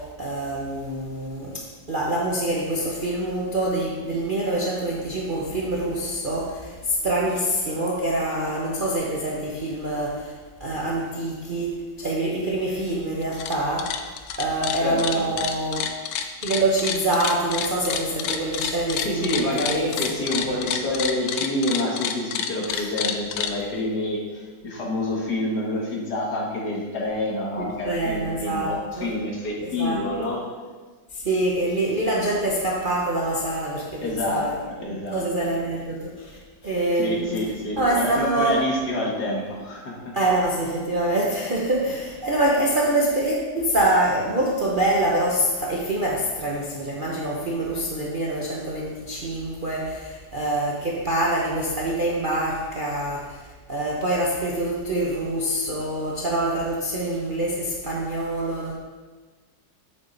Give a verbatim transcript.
ehm, la, la musica di questo film muto dei, del millenovecentoventicinque, un film russo stranissimo che era, non so se hai presente i film eh, antichi, cioè i, i primi film in realtà eh, erano velocizzati, non so se hai presente quelle scene. Sì, sì, magari sì, un po' di storia del cinema, sì, sì, sì, ce l'ho presente, insomma, i primi, il famoso film velocizzato anche del treno, no? Il treno, esatto. Film effettivo, esatto. No? Sì, che lì, lì la gente è scappata dalla sala perché esatto, pensava, esatto. Non so se l'hai detto. E... Sì, sì, sì, no, è stato troppo realistico al tempo. Eh no, sì, effettivamente. Eh, no, è stata un'esperienza molto bella, però sta... il film era stranissimo, cioè immagino un film russo del millenovecentoventicinque eh, che parla di questa vita in barca, eh, poi era scritto tutto in russo, c'era una traduzione in inglese e spagnolo.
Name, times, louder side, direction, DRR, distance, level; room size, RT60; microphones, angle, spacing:
voice 1, 0.0-10.3 10.6-13.9 14.4-15.9 16.4-19.9 20.4-20.6 22.7-22.9 27.6-28.7 29.0-29.1 29.6-30.0 31.1-34.5 34.9-36.3 36.6-37.4 37.8-38.6 40.1-53.4 53.7-58.7, right 1 dB, 40° right, -4 dB, 0.8 m, -25 dB
sound 1, 13.2-13.5 13.8-23.5, left 8 dB, 90° left, 1.5 m, -28 dB
voice 2, 14.8-15.3 19.0-30.4 34.0-35.2 37.0-40.1 47.8-47.9, left 1 dB, 55° left, -2 dB, 2.1 m, -28 dB
8.5 x 7.5 x 4.1 m, 1.4 s
omnidirectional pair, 2.1 m